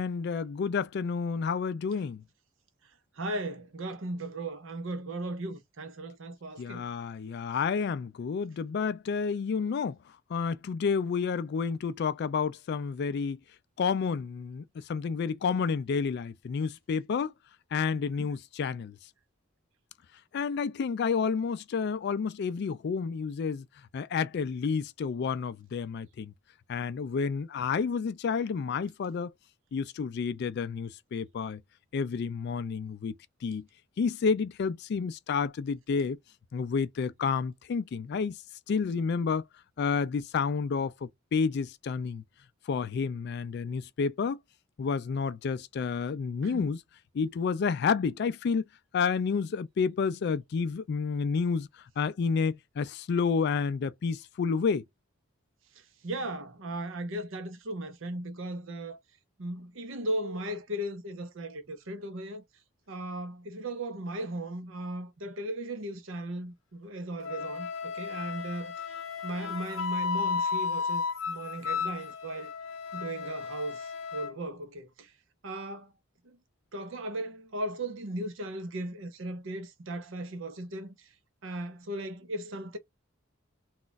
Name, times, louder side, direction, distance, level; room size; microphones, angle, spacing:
voice 1, 0.0-2.2 6.6-10.0 10.3-13.4 13.8-17.3 17.7-19.0 20.3-23.7 23.9-26.3 26.7-29.3 29.7-31.6 31.9-33.2 33.4-33.6 34.0-36.2 36.5-38.4 38.7-39.4 39.8-42.2 42.7-44.4 44.8-46.8 47.1-48.6 48.9-51.7 52.0-54.8, left 5 dB, 55° left, 0.3 m, -30 dB
voice 2, 3.2-6.9 18.2-18.3 46.4-46.7 56.0-59.0 59.4-62.4 62.9-68.9 69.2-72.5 72.9-75.1 75.4-75.9 76.3-76.4 76.7-81.1 81.4-82.8, right 1 dB, 65° right, 0.7 m, -37 dB
Wind instrument woodwind instrument, 67.2-74.3, left 5 dB, 75° left, 0.7 m, -34 dB
2.4 x 2.2 x 3.9 m
head